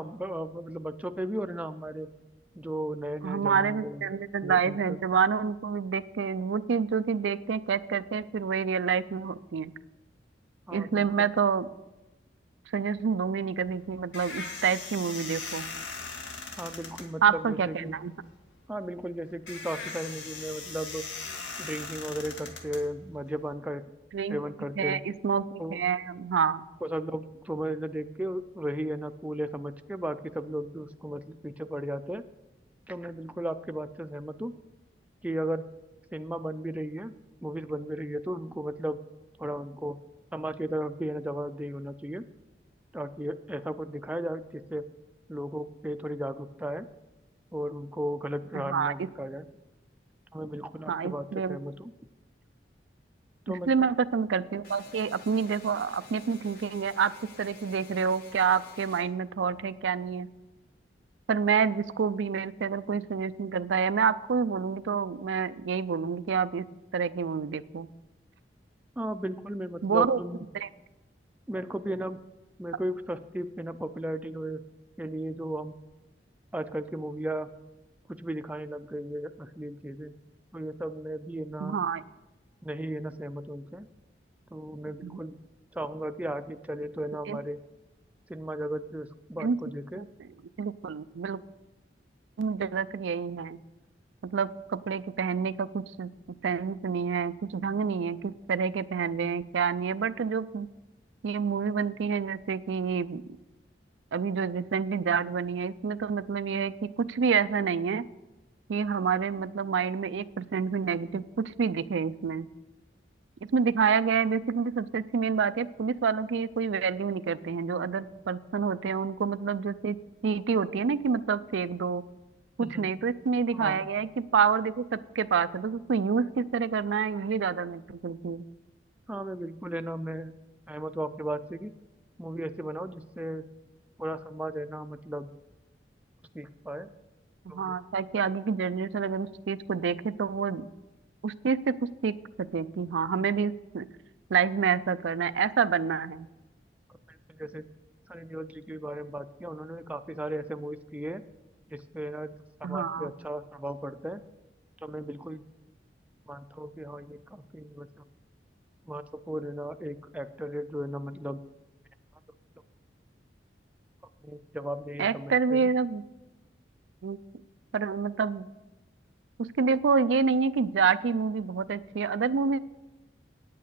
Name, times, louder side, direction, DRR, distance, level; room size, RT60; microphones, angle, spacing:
voice 1, 0.0-2.1 2.5-5.0 10.7-11.3 16.6-18.0 18.7-21.1 21.6-23.9 24.3-25.0 25.6-25.8 26.8-32.2 32.9-34.5 35.2-35.6 36.1-37.1 37.4-39.0 39.4-40.0 40.3-42.2 42.9-44.9 45.3-46.9 47.5-49.5 50.3-51.9 53.5-53.7 69.0-70.5 71.5-72.2 72.6-74.6 75.0-75.8 76.5-77.5 78.1-80.1 80.5-81.8 82.6-83.9 84.5-85.3 85.7-87.6 88.3-90.0 122.6-122.9 123.5-123.8 129.1-130.4 130.7-131.7 132.2-133.5 134.0-135.3 136.3-136.9 137.5-137.8 147.1-147.7 148.1-151.2 151.7-152.3 152.6-154.2 154.8-155.4 156.3-157.9 158.9-161.4 164.2-165.7, right 1 dB, 10° right, 9 dB, 0.4 m, -35 dB
voice 2, 3.2-9.7 10.7-11.7 12.7-15.7 17.2-18.1 24.1-24.4 24.8-26.6 48.5-49.1 50.9-51.6 53.5-57.1 57.4-60.3 61.3-66.7 66.9-67.9 69.8-70.2 70.5-70.7 81.6-82.0 85.0-85.2 87.3-87.4 89.4-89.6 89.9-90.0 90.6-91.4 92.4-93.6 94.2-96.1 96.4-100.7 101.2-103.2 104.1-108.1 108.7-112.5 113.5-120.0 120.2-122.0 122.6-128.4 137.5-140.7 141.2-143.9 144.3-146.3 152.6-153.1 165.0-166.0 167.0-167.2 167.7-168.5 169.4-172.6, right 6 dB, 90° right, 14 dB, 0.4 m, -28 dB
sound 1, 13.5-23.5, left 4 dB, 90° left, 1.7 m, -40 dB
sound 2, 54.6-59.0, left 3 dB, 55° left, 1.9 m, -50 dB
9.3 x 8.6 x 6.7 m, 1.0 s
head